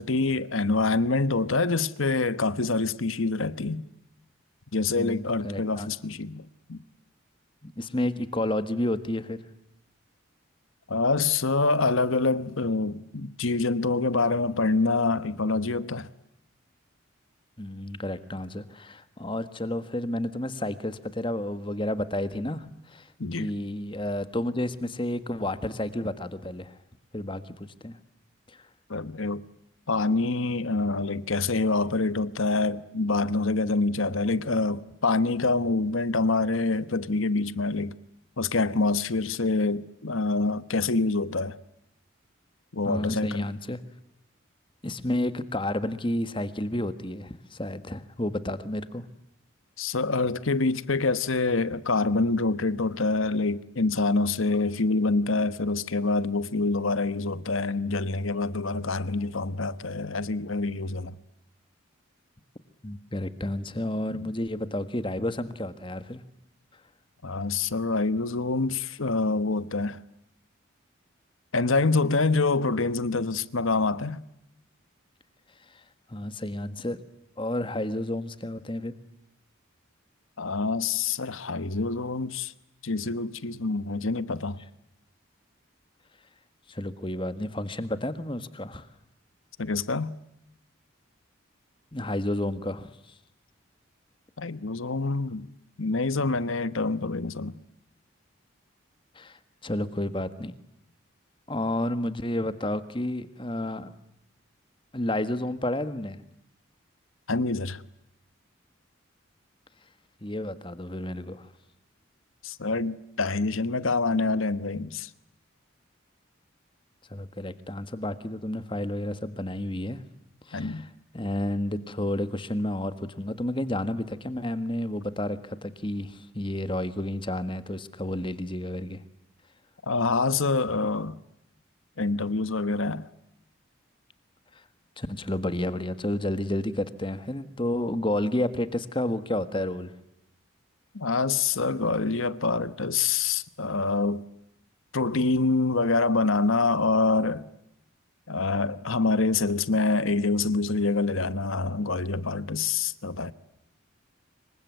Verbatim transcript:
Environment होता है जिसपे काफी सारी स्पीशीज रहती है, जैसे लाइक अर्थ पे करेक्ट काफी हाँ। स्पीशीज। इसमें एक इकोलॉजी भी होती है फिर। बस अलग अलग जीव जंतुओं के बारे में पढ़ना इकोलॉजी होता है। Correct answer. और चलो फिर मैंने तुम्हें साइकिल्स वगैरह वगैरह बताई थी ना जी। कि अ, तो मुझे इसमें से एक वाटर साइकिल बता दो पहले, फिर बाकी पूछते हैं। पर, अ, पानी लाइक कैसे इवापोरेट होता है, बादलों से कैसे नीचे आता है, लाइक पानी का मूवमेंट हमारे पृथ्वी के बीच में, लाइक उसके एटमॉस्फेयर से अ, कैसे यूज होता है वो वाटर हाँ सही साइकिल। आंसर। इसमें एक कार्बन की साइकिल भी होती है शायद, वो बता दो मेरे को। अर्थ के बीच पे कैसे कार्बन रोटेट होता है, लाइक इंसानों से फ्यूल बनता है, फिर उसके बाद वो फ्यूल दोबारा यूज होता है and जलने के बाद दोबारा कार्बन की फॉर्म पे आता है, ऐसे ही यूज होना। Correct answer. और मुझे ये बताओ कि राइबोसम क्या होता है यार फिर। सर राइबोसोम्स वो होता है, एंजाइम्स होते हैं जो प्रोटीन सिंथेसिस में काम आते हैं। हाँ सही आंसर। और हाइजोसोम्स क्या होते हैं फिर। आ, सर हाइजोसोम्स जैसे कोई चीज मुझे नहीं पता। चलो कोई बात नहीं, फंक्शन पता है तुम्हें उसका। सर किसका? हाइजोसोम का। राइबोसोम? नहीं सर, मैंने टर्म कभी नहीं सुना। चलो कोई बात नहीं। और मुझे ये बताओ कि लाइजोसोम पढ़ा है तुमने। हाँ जी सर। ये बता दो फिर मेरे को। सर डाइजेशन में काम आने वाले एंजाइम्स। चलो करेक्ट आंसर। बाकी तो तुमने फाइल वगैरह सब बनाई हुई है। हाँ जी। एंड थोड़े क्वेश्चन मैं और पूछूंगा। तुम्हें कहीं जाना भी था क्या, मैम ने वो बता रखा था कि ये रॉय को कहीं जाना है तो इसका वो ले लीजिएगा करके। हाँ सर, इंटरव्यूज वगैरह हैं। अच्छा चलो बढ़िया बढ़िया, चलो जल्दी जल्दी करते हैं फिर। तो गोल्गी एपरेटस का वो क्या होता है रोल। हाँ सर, गोल्गी apparatus प्रोटीन वगैरह बनाना और अ, हमारे सेल्स में एक जगह से दूसरी जगह ले जाना गोल्गी apparatus होता है।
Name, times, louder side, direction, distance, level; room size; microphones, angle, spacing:
voice 1, 0.0-3.8 4.7-6.8 10.9-16.1 23.2-23.5 28.9-29.4 29.9-37.9 38.4-41.6 42.7-43.4 49.8-61.1 64.1-64.3 67.2-70.0 71.5-74.2 80.4-82.5 82.8-84.6 89.6-90.1 94.4-95.5 95.8-97.5 107.3-107.8 112.4-115.1 120.5-120.8 129.9-131.2 132.0-133.1 140.9-144.2 144.9-147.5 148.3-153.3, left 3 dB, 80° left, 1.2 m, -26 dB
voice 2, 4.9-5.9 7.6-9.5 17.6-23.1 23.4-26.8 27.1-28.0 28.5-28.6 42.8-43.8 44.8-49.0 62.8-66.2 75.7-75.8 76.1-77.0 77.4-78.9 86.7-88.9 91.9-92.9 99.1-100.5 101.5-103.9 104.9-106.2 110.2-111.5 117.1-120.0 120.5-120.9 121.1-129.0 135.0-139.9, left 1 dB, 25° left, 1.6 m, -31 dB
26.5 x 23.5 x 9.4 m
head